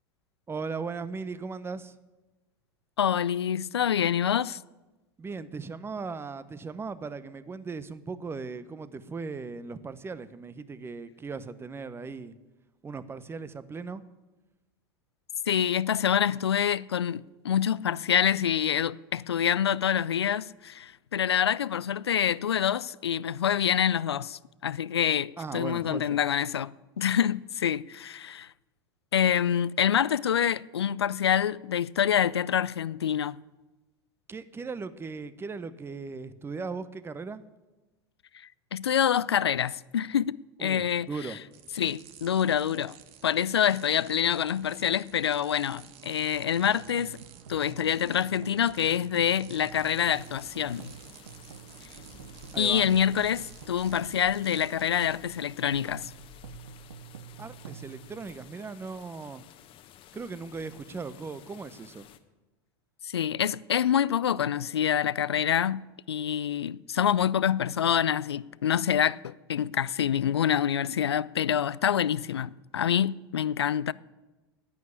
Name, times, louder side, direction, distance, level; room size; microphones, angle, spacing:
voice 1, 0.5-1.9 5.2-12.4 12.8-14.0 25.4-26.2 34.3-37.4 40.6-41.4 52.5-52.9 57.4-59.5 60.1-62.1, right 4 dB, 20° right, 0.9 m, -38 dB
voice 2, 3.0-4.6 15.5-26.7 27.0-28.5 29.1-33.4 38.7-41.1 41.8-42.9 43.2-47.1 47.5-50.9 52.6-56.1 63.0-73.9, left 9 dB, 90° left, 0.4 m, -26 dB
sound 1, 41.5-55.2, right 8 dB, 50° right, 1.6 m, -52 dB
sound 2, 46.5-59.0, right 9 dB, 85° right, 0.7 m, -49 dB
sound 3, 49.7-62.2, left 12 dB, 45° left, 1.3 m, -53 dB
11.0 x 9.5 x 9.7 m
hypercardioid pair, 90°, 13 cm